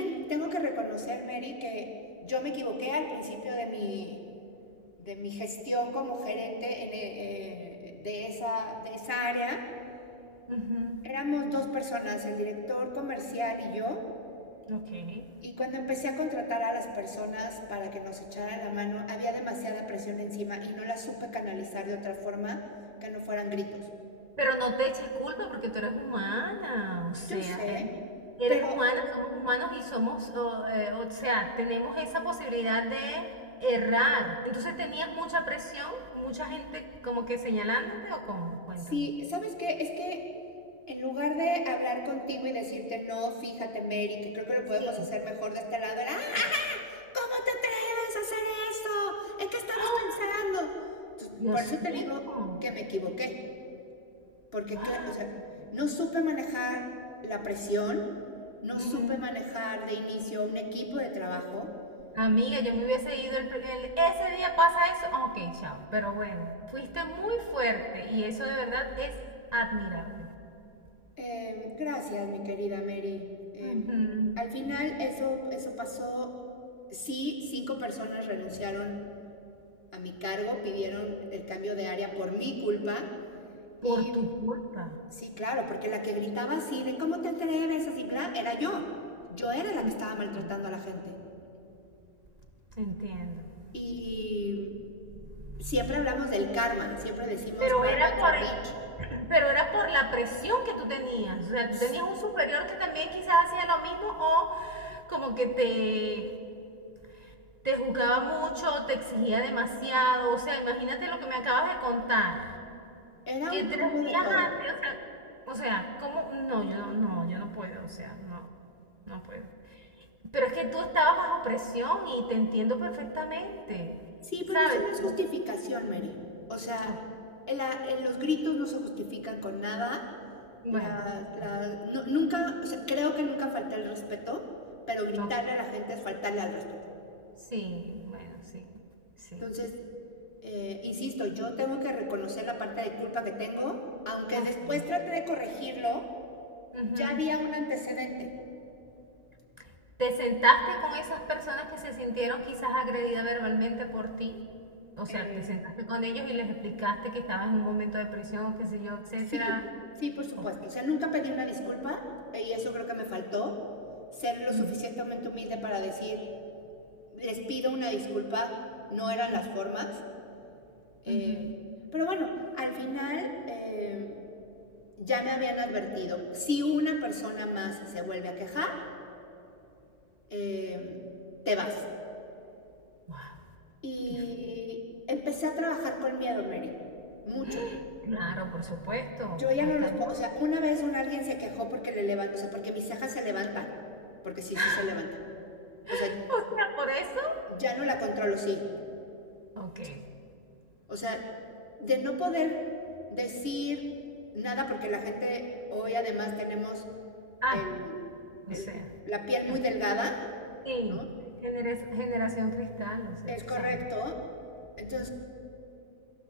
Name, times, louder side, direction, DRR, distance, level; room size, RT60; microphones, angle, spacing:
voice 1, 0.0-2.0 2.2-4.2 5.0-9.7 11.0-14.1 15.4-22.6 23.0-23.9 27.3-27.9 28.5-28.8 38.9-40.2 40.9-50.8 51.2-52.3 52.6-53.5 54.5-55.3 55.7-57.0 57.2-58.1 58.6-61.7 71.2-73.9 74.4-76.4 76.9-79.1 79.9-83.1 83.8-84.1 85.2-88.9 89.3-91.2 93.7-94.8 95.6-98.1 98.4-98.5 113.3-114.5 124.2-126.2 126.5-127.0 127.5-130.1 130.7-134.5 134.9-136.8 139.4-139.7 140.4-146.1 146.9-148.3 155.1-155.5 159.3-159.6 160.0-163.6 164.2-166.2 167.1-168.6 168.9-170.0 171.0-171.5 171.9-174.2 175.0-178.8 180.3-181.0 181.5-181.8 183.8-184.8 185.1-186.8 187.3-187.6 189.4-193.7 194.2-195.1 195.9-196.2 197.5-198.7 200.9-201.3 201.8-202.6 203.1-203.9 204.3-206.9 207.5-207.9 208.5-208.8 209.1-210.3 210.9-211.1 213.3-214.2 214.8-215.1, left 2 dB, 50° left, 2 dB, 2.5 m, -32 dB
voice 2, 10.5-11.0 14.7-15.3 24.4-27.9 28.4-33.3 33.6-39.1 44.8-44.9 49.7-50.3 51.4-51.6 51.9-52.6 54.8-55.1 58.7-59.2 62.1-69.1 69.5-70.3 73.6-74.4 83.8-85.0 89.8-89.9 90.3-90.5 92.8-93.5 95.4-95.7 97.6-98.5 99.0-106.3 107.2-107.3 107.6-112.5 113.5-115.0 115.5-118.5 119.1-119.5 120.3-124.0 124.5-125.2 126.9-127.0 130.6-131.1 131.4-131.5 135.2-135.3 137.5-138.6 139.3-139.5 144.3-144.5 146.7-147.2 150.0-154.4 155.0-159.7 160.4-160.5 164.5-164.7 169.3-169.4 171.1-171.5 183.1-183.4 187.4-189.9 194.5-194.9 195.9-197.4 199.6-200.0 207.4-207.6 208.5-208.9 210.6-211.0 211.4-213.8, right 1 dB, 30° right, 4 dB, 1.4 m, -30 dB
24.5 x 16.0 x 8.4 m, 2.9 s
omnidirectional pair, 1.3 m